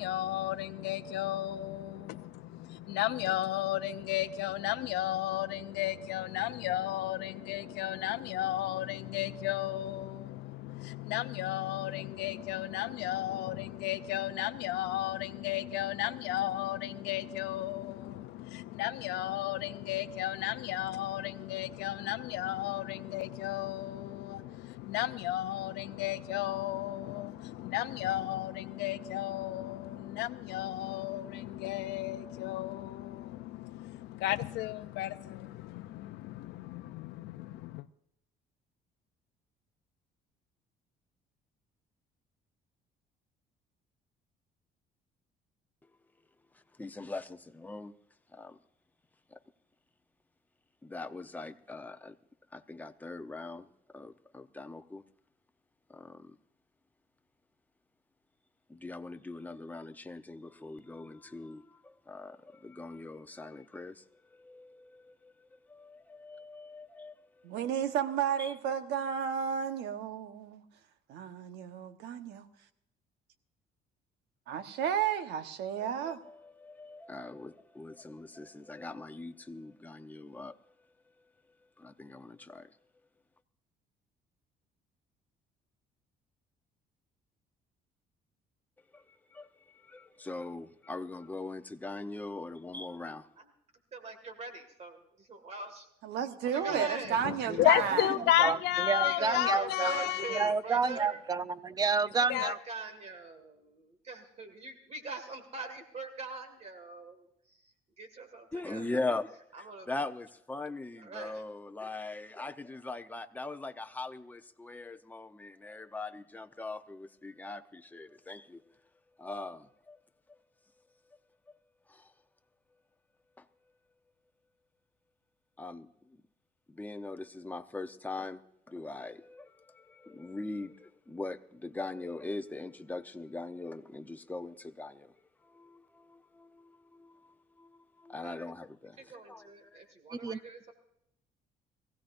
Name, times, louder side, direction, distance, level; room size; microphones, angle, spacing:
voice 1, 0.0-37.8 97.2-100.5 102.3-102.5, left 14 dB, 85° left, 0.5 m, -33 dB
voice 2, 46.5-47.9 48.3-48.6 49.3-49.4 50.8-52.1 52.5-55.0 55.9-56.4 58.7-67.7 68.4-68.6 75.8-80.7 81.2-81.3 81.6-82.7 88.9-93.3 108.5-118.6 119.2-120.0 120.3-120.4 121.1-121.2 121.5-121.6 121.9-122.1 123.4-123.5 125.6-125.9 126.7-128.4 128.7-135.1 135.4-139.8, left 2 dB, 10° left, 0.8 m, -42 dB
voice 3, 67.4-70.6 71.1-72.5 74.5-76.2 96.0-98.1, right 8 dB, 85° right, 1.2 m, -32 dB
voice 4, 93.9-95.9 96.5-97.2 97.6-98.2 99.0-101.2 102.2-107.3 108.0-109.0 109.5-109.9 111.0-111.3 138.2-138.3 139.0-140.6, right 3 dB, 40° right, 2.0 m, -42 dB
voice 5, 96.6-96.9 97.5-97.7 98.2-102.6 140.1-140.4, right 4 dB, 25° right, 0.6 m, -31 dB
23.0 x 16.0 x 2.6 m
cardioid pair, 110°, 17 cm